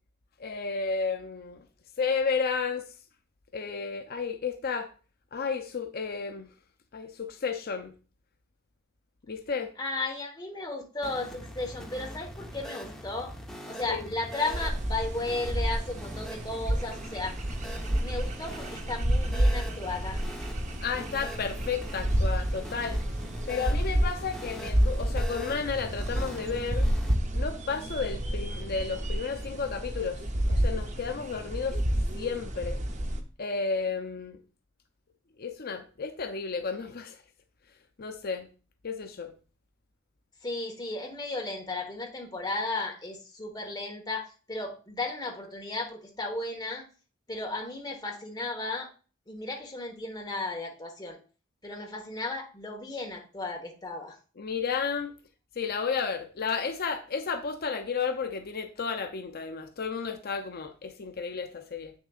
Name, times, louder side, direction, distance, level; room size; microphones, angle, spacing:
voice 1, 0.4-1.6 2.0-2.8 3.5-4.9 5.3-6.5 6.9-7.9 9.3-9.7 13.9-14.1 20.8-23.0 23.5-26.9 27.3-30.2 30.5-31.8 32.1-32.8 33.4-34.4 35.4-37.2 38.0-38.5 38.8-39.3 54.4-55.1 55.6-61.9, left 5 dB, 50° left, 0.6 m, -32 dB
voice 2, 9.8-13.3 13.7-17.3 18.0-20.2 40.4-46.8 47.3-48.9 49.3-51.2 51.6-54.2, left 2 dB, 20° left, 1.3 m, -35 dB
sound 1, 11.0-27.1, equal, 5° left, 0.9 m, -42 dB
sound 2, 14.4-33.2, equal, 35° right, 0.7 m, -30 dB
8.3 x 6.5 x 2.4 m
head